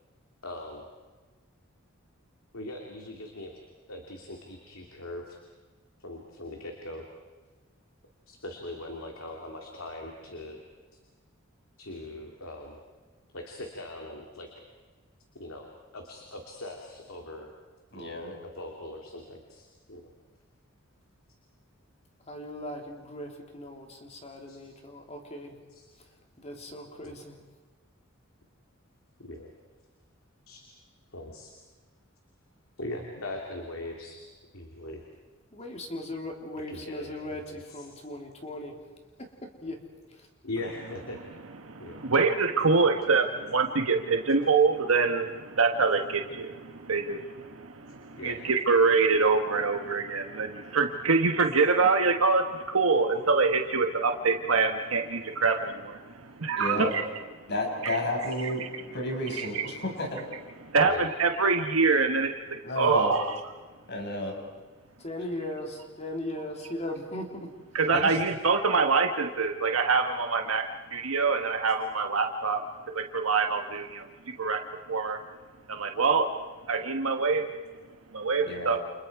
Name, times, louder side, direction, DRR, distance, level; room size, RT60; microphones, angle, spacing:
voice 1, 0.4-0.9 2.5-3.6 3.9-5.4 6.0-7.1 8.3-10.6 11.8-12.8 13.3-14.5 15.4-15.7 15.9-17.5 18.2-20.1 24.1-24.6 27.0-27.1 29.2-29.5 30.5-30.6 31.1-31.5 32.8-34.2 34.5-35.0 36.7-37.1 40.4-41.2 41.8-42.0 48.2-48.4 56.7-56.9 60.8-61.1 67.9-68.3, left 1 dB, 75° left, 1 dB, 2.7 m, -40 dB
voice 2, 17.9-18.3 56.6-56.9 57.5-58.6 58.9-60.2 62.6-63.1 63.9-64.3 67.9-68.2 78.4-78.8, left 1 dB, 55° left, 2 dB, 5.9 m, -31 dB
voice 3, 22.2-25.6 26.0-27.4 35.5-38.9 39.2-39.8 40.1-40.3 65.0-67.5, left 1 dB, 30° left, 2 dB, 3.4 m, -38 dB
voice 4, 41.6-57.0 57.8-58.0 58.6-58.7 59.4-59.6 60.6-63.2 67.7-72.6 72.9-74.6 74.9-75.2 75.7-76.3 76.7-77.5 78.1-78.8, right 4 dB, 85° right, 4 dB, 1.4 m, -25 dB
30.0 x 28.5 x 4.8 m, 1.3 s
head